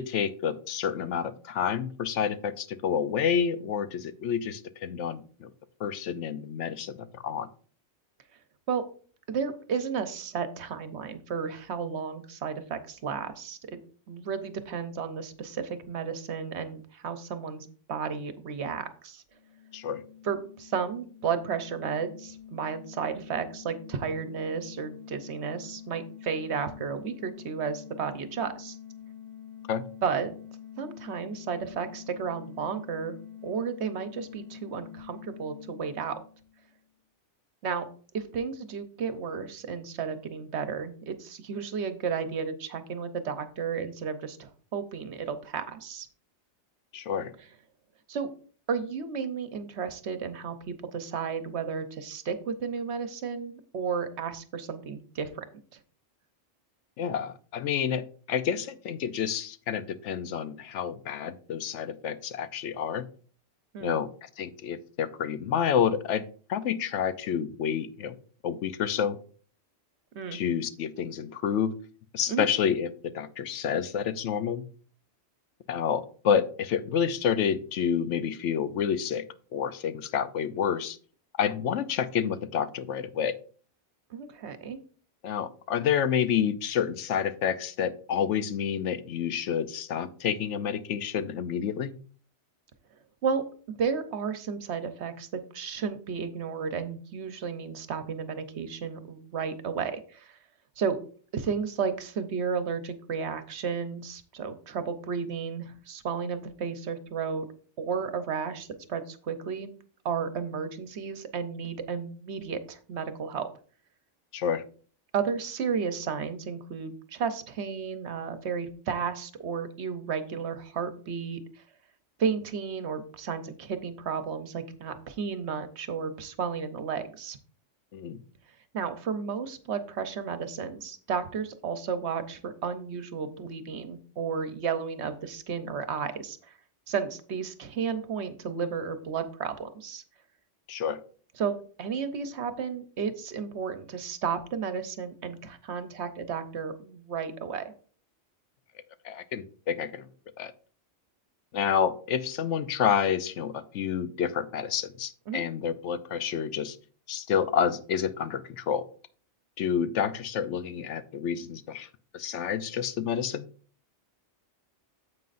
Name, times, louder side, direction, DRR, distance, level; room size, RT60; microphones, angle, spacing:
voice 1, 0.0-5.5 5.8-7.5 19.7-20.0 29.7-29.8 46.9-47.3 57.0-63.1 63.8-66.2 66.5-68.2 68.4-69.2 70.3-71.7 72.1-74.6 75.7-79.2 79.5-81.0 81.4-83.4 85.2-92.0 114.3-114.6 127.9-128.2 140.7-141.0 149.0-150.1 150.4-150.5 151.5-156.8 157.1-158.9 159.6-161.9 162.1-163.4, left 8 dB, 80° left, 13 dB, 1.0 m, -29 dB
voice 2, 9.3-13.8 14.1-19.2 20.2-28.8 30.0-30.3 30.8-33.2 33.4-36.2 37.6-37.9 38.1-46.1 48.1-48.3 48.7-55.5 63.7-64.0 70.1-70.4 72.3-72.5 84.1-84.8 93.2-93.4 93.8-100.4 100.8-101.0 101.3-107.5 107.8-109.7 110.0-113.5 115.1-121.6 122.2-127.4 128.7-136.5 136.9-140.0 141.4-147.7 155.3-155.4, right 6 dB, 70° right, 10 dB, 1.1 m, -33 dB
sound 1, 19.3-36.8, left 9 dB, 50° left, 1.1 m, -46 dB
9.2 x 7.7 x 2.5 m, 0.43 s
omnidirectional pair, 1.2 m